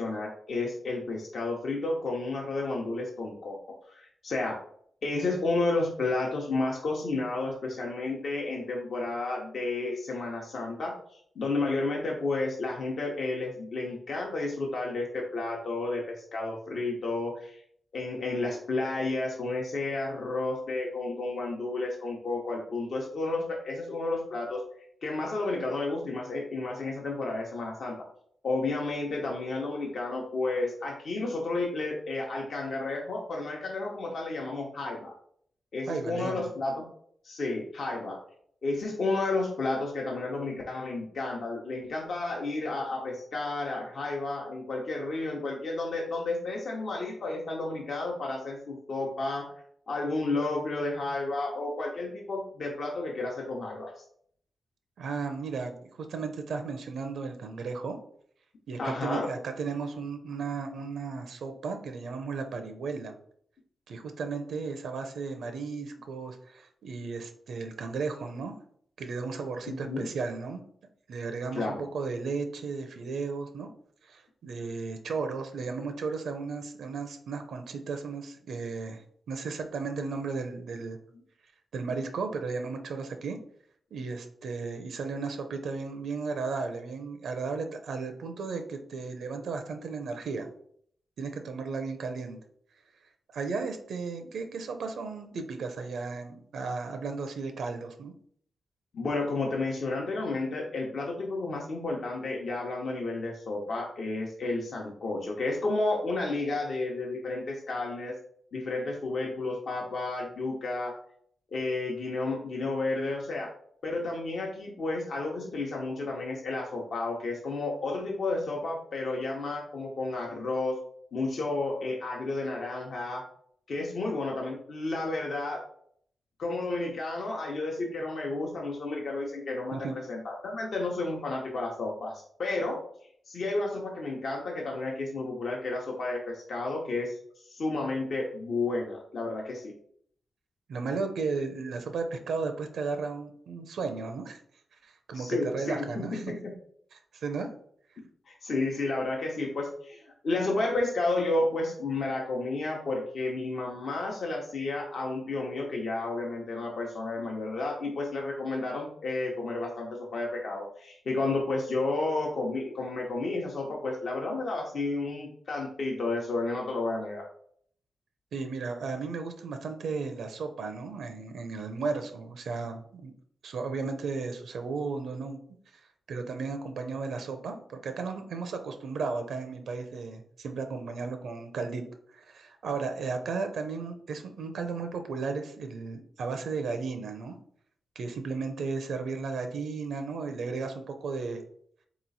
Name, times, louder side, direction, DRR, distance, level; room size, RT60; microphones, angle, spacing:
voice 1, 0.0-4.6 5.0-17.6 17.9-24.6 25.0-28.0 28.4-35.1 35.7-36.9 37.2-38.2 38.6-49.5 49.9-54.0 58.8-59.3 69.7-70.1 71.5-71.8 98.9-108.2 108.5-111.0 111.5-113.5 113.8-120.8 121.1-123.2 123.7-125.6 126.4-132.8 133.3-137.2 137.4-139.7 145.1-146.5 148.3-167.3, left 2 dB, 60° left, -1 dB, 0.8 m, -32 dB
voice 2, 35.9-36.5 55.0-55.7 56.1-58.0 58.7-63.2 63.9-68.5 69.0-70.6 71.1-73.7 74.0-81.0 81.7-83.4 83.9-90.5 91.2-92.4 93.3-98.1 129.7-130.0 140.7-144.4 144.8-146.2 146.9-147.5 168.3-173.1 173.4-175.4 176.1-181.8 182.1-187.4 188.0-191.4, right 4 dB, 90° right, 7 dB, 0.6 m, -34 dB
3.9 x 3.0 x 4.0 m, 0.62 s
wide cardioid pair, 125°, 0 cm